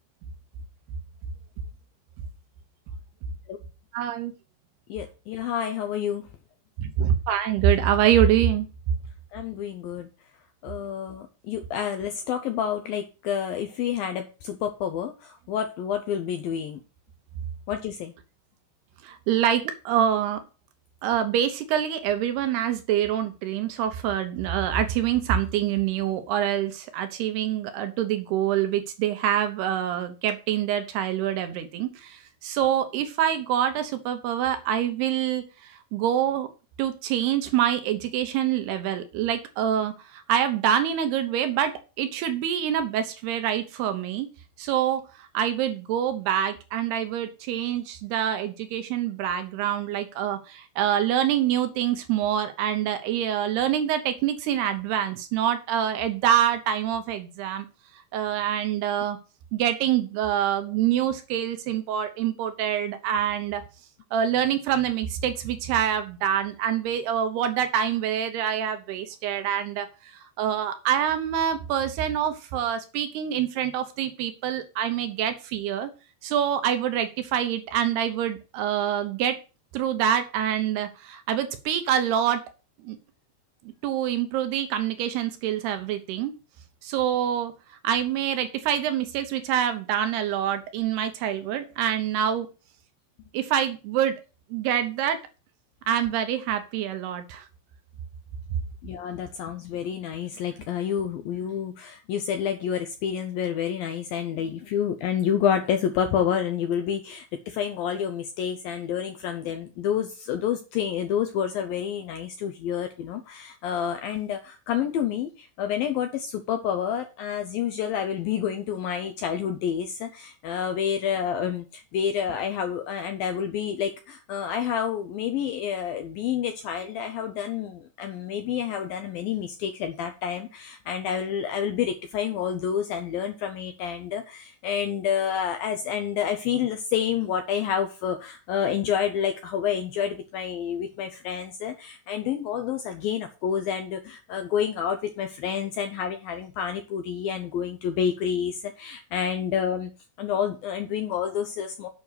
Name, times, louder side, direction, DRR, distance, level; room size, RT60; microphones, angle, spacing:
voice 1, 3.9-4.3 6.8-8.7 19.0-20.4 21.0-36.5 36.8-44.3 44.6-57.7 58.1-59.2 59.5-63.6 64.1-69.9 70.4-75.9 76.2-79.4 79.7-82.4 82.8-83.0 83.8-86.3 86.8-87.5 87.8-92.5 93.3-94.1 94.5-95.2 95.9-97.5, right 10 dB, 75° right, 9 dB, 2.7 m, -26 dB
voice 2, 4.9-6.3 9.3-10.1 10.6-16.8 17.7-18.1 98.8-149.9 150.2-151.9, left 8 dB, 75° left, 7 dB, 2.2 m, -29 dB
8.3 x 6.0 x 6.7 m, 0.32 s
omnidirectional pair, 5.2 m